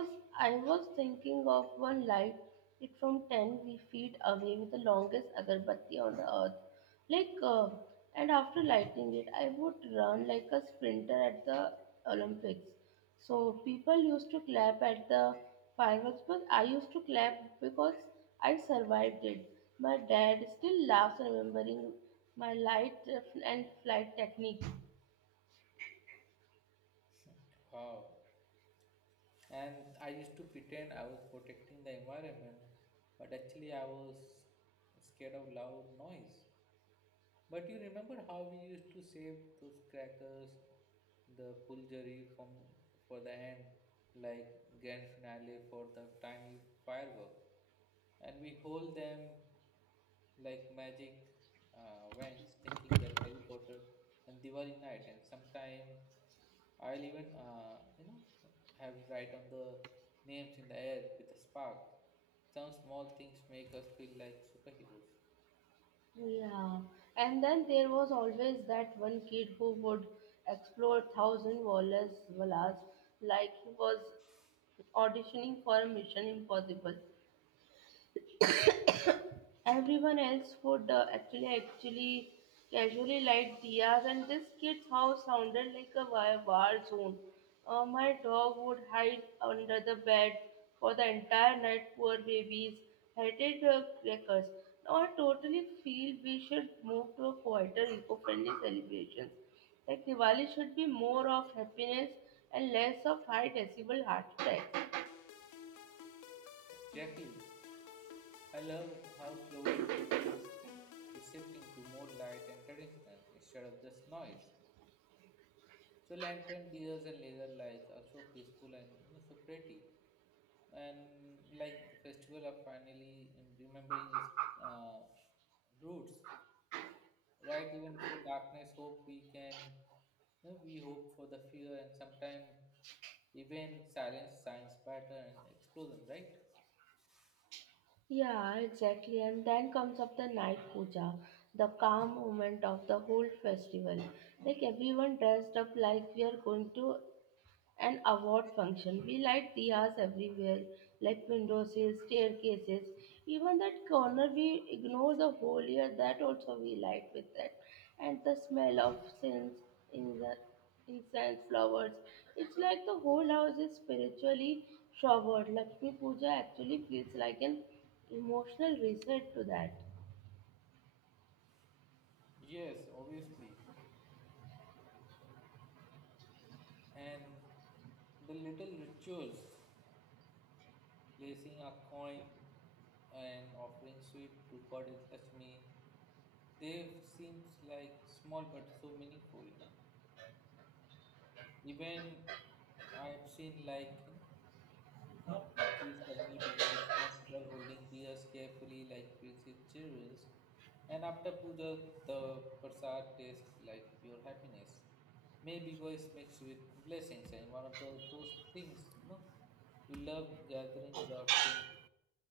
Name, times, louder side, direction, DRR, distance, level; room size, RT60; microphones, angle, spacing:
voice 1, 0.0-2.3 3.0-6.5 7.1-7.8 8.1-11.8 12.0-12.6 13.3-15.4 15.8-18.0 18.4-19.4 19.8-21.9 22.4-24.8 25.8-25.9 52.7-53.3 66.2-66.9 67.2-70.1 70.5-72.8 73.2-74.0 74.9-77.0 78.4-79.3 79.7-82.2 82.7-87.2 87.7-90.4 90.8-92.7 93.2-94.5 94.8-99.3 99.9-102.1 102.5-105.1 109.6-110.7 116.2-116.3 123.9-124.8 126.3-126.4 126.7-126.9 128.0-128.2 129.5-129.7 132.8-133.1 137.5-137.6 138.1-141.2 141.5-144.1 144.4-147.0 147.8-150.7 151.0-152.9 153.3-157.5 158.0-159.0 159.2-159.5 159.9-160.4 160.9-161.9 162.4-164.6 165.0-167.6 168.1-169.7 190.2-190.3 191.4-191.5 192.3-192.4 192.8-193.0 195.3-197.2 207.7-208.4 210.9-211.8, right 15 dB, 85° right, 17 dB, 1.2 m, -35 dB
voice 2, 27.7-28.1 29.4-32.7 33.2-34.4 35.2-36.4 37.5-40.6 41.3-42.7 43.1-43.7 44.1-47.3 48.2-49.4 50.4-51.2 51.7-53.8 54.3-56.0 56.8-58.2 58.7-59.8 60.2-61.8 62.5-64.4 64.7-65.0 74.2-74.5 106.7-107.4 108.5-109.9 110.2-110.4 111.1-114.5 116.1-119.8 120.7-124.2 124.6-125.3 125.7-126.2 127.4-129.7 130.4-132.6 133.3-136.3 137.1-137.3 172.4-173.6 176.9-177.4 178.2-179.7 181.2-182.4 183.1-185.6 186.6-189.6 191.6-192.3 192.8-194.3 195.6-200.3 200.9-204.8 205.4-209.5 209.9-211.6, equal, ahead, 3 dB, 4.6 m, -51 dB
sound 1, 105.1-113.3, left 9 dB, 80° left, 2.5 m, -54 dB
19.5 x 15.5 x 9.3 m, 0.80 s
cardioid pair, 130°, 30 cm